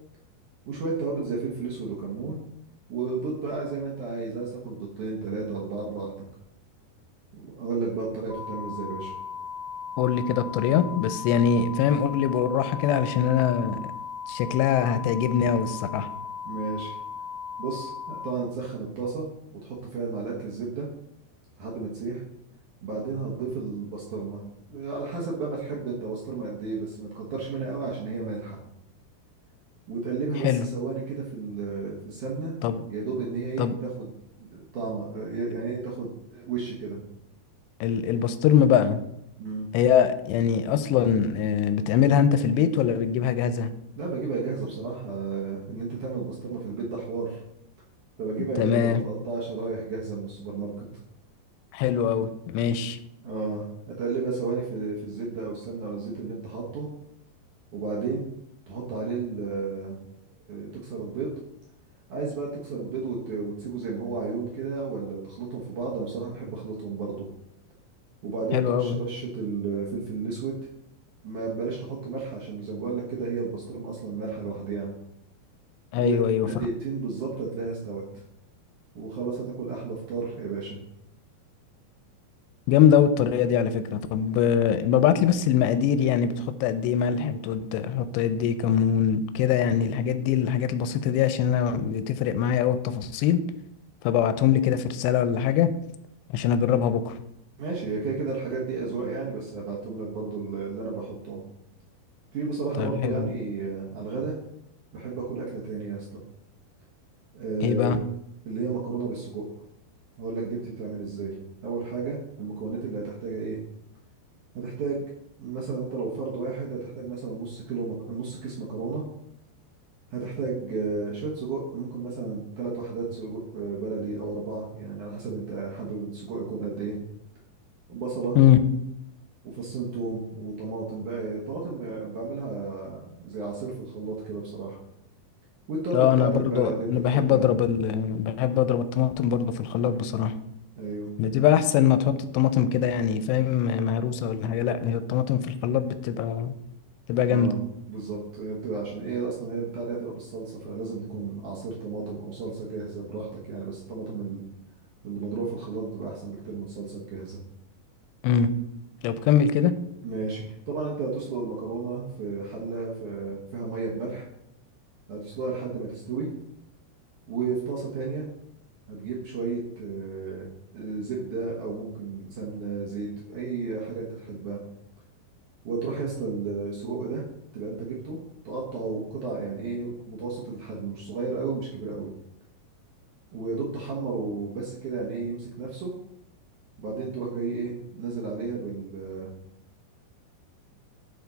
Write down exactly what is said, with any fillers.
وشويه توابل زي فلفل اسود وكمون، وبيض بقى زي ما انت عايز، عايز تاخد بيضتين ثلاثه اربعه براحتك. اقول لك بقى الطريقه بتتعمل ازاي يا باشا. قول لي كده الطريقة بس يعني فاهم، قول لي بالراحة كده علشان انا شكلها هتعجبني اوي الصراحة. ماشي. بص طبعا تسخن الطاسه وتحط فيها معلقه الزبده لحد ما تسيح. بعدين هتضيف البسطرمه على حسب بقى ما تحب انت بسطرمه قد ايه، بس ما تكترش منها قوي عشان هي مالحه. وتقلبها بس حلو. ثواني كده في ال- في السمنه، طب يا دوب ان هي ايه طب تاخد طعم، يعني ايه تاخد وش كده. ال- البسطرمة بقى مم. هي يعني اصلا آه، بتعملها انت في البيت ولا بتجيبها جاهزة؟ لا بجيبها جاهزه بصراحه، ان انت تعمل بسطرمه في البيت ده حوار. فبجيبها جاهزه تمام. متقطعه شرايح جاهزه من السوبر ماركت. حلو اوي ماشي. اه هتقلبها ثواني في في الزبده او السمنه او الزيت اللي انت حاطه. وبعدين تحط عليه ال- تكسر البيض. عايز بقى تكسر البيض وت- وتسيبه زي ما هو عيون كده، ولا تخلطهم في بعض؟ انا بصراحه بحب اخلطهم برضو. وبعدين حلو اوي. ترش رشه الفلفل الاسود. ما بلاش نحط ملح عشان زي ما بقول لك كده هي البسطرمه اصلا مالحه لوحدها يعني. ايوه ايوه وكمان فاهم. دقيقتين بالظبط هتلاقيها استوت. وخلاص هتاكل احلى فطار يا باشا. جامدة اوي الطريقة دي على فكرة. طب آه، ببعت لي بس المقادير، يعني بتحط قد ايه ملح، بتحط قد ايه كمون كده، يعني الحاجات دي الحاجات البسيطة دي عشان انا بتفرق معايا اوي التفاصيل. فببعتهم لي كده في رسالة ولا حاجة عشان اجربها بكرة. ماشي، هي كده كده الحاجات دي اذواق يعني، بس هبعتهم لك برضو اللي انا بحطهم. في بصراحه طيب برضو حلو. يعني آه، على الغدا بحب اكل اكله تانية يا اسطى. ايه بقى؟ آه، اللي هي مكرونه بالسجق. هقول لك دي بتتعمل ازاي. اول حاجه المكونات اللي هتحتاجها ايه. هتحتاج مثلا انت لو فرد واحد هتحتاج مثلا نص كيلو مك... نص كيس مكرونه. هتحتاج آه، شويه سجق، ممكن مثلا ثلاث وحدات سجق آه، بلدي او اربعه، يعني على حسب انت حابب السجق يكون قد ايه. بصله امم. وفصين توم وطماطم بقى، طماطم بعملها زي عصير في الخلاط كده بصراحه. والتوابل لا انا بتاعتك بقى اللي برضو انا انت بحب تحبها. اضرب ال... بحب اضرب الطماطم برضو في الخلاط بصراحة. ايوه. بتبقى احسن ما تحط الطماطم كده يعني فاهم، مهروسة ولا حاجة. لا هي الطماطم في الخلاط بتبقى بتبقى جامدة. اه بالظبط، هي بتبقى عشان ايه اصلا هي بتاع تبقى بالصلصه، فلازم تكون عصير طماطم او صلصه جاهزه براحتك يعني، بس الطماطم ال- اللي مضروبه في الخلاط بتبقى احسن بكتير من الصلصه الجاهزه. امم. لو كمل كده. ماشي. طبعا انت هتسلق المكرونه في حله في فيها ميه بملح. هتسلقها لحد ما تستوي. وفي طاسه تانية هتجيب شويه آه، آه، زبده او ممكن سمنه زيت اي حاجه انت تحبها. وتروح يسطا السجق ده تبقى انت جبته تقطعه قطع، يعني ايه متوسط الحجم، مش صغير قوي مش كبير قوي. ويا دوب تحمر وبس كده، يعني ايه يمسك نفسه. وبعدين تروح جاي ايه نازل عليها بال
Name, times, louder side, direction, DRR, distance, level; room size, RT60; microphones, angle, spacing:
voice 1, 0.7-2.4 2.9-6.3 7.3-9.1 16.5-17.0 17.6-19.3 19.6-20.9 21.6-22.2 22.8-24.4 24.7-28.6 29.9-32.5 32.9-34.1 34.4-37.0 39.4-39.7 44.0-47.4 48.2-50.9 53.2-56.9 57.7-58.3 58.7-60.0 60.5-61.3 62.1-67.3 68.2-70.5 71.2-74.9 75.9-76.2 76.4-78.0 78.9-80.8 97.6-101.4 102.3-104.4 104.9-106.2 107.3-108.0 108.5-109.5 110.2-111.4 111.6-113.6 114.5-115.0 115.4-119.0 120.1-127.0 127.9-128.4 129.4-134.8 135.7-137.4 140.8-141.1 147.3-147.6 147.9-154.4 155.0-157.4 160.0-164.3 165.1-166.3 167.3-168.3 168.9-174.6 175.6-177.2 177.5-178.2 178.5-182.1 183.3-185.9 186.8-189.3, right 4 dB, 65° right, -3 dB, 2.0 m, -32 dB
sound 1, 8.3-18.3, left 6 dB, 65° left, 0.5 m, -37 dB
voice 2, 10.0-13.8 14.3-16.1 30.4-30.7 32.6-32.8 33.6-33.7 37.8-39.0 39.7-43.7 48.6-49.0 51.7-53.0 68.5-69.0 75.9-76.5 82.7-93.4 94.0-95.7 96.3-97.1 102.8-103.3 107.6-108.0 128.4-128.6 135.9-140.3 141.2-146.5 147.1-147.5 158.2-158.5 159.0-159.7, left 9 dB, 90° left, 11 dB, 2.8 m, -23 dB
10.5 x 4.3 x 4.0 m, 0.80 s
omnidirectional pair, 4.9 m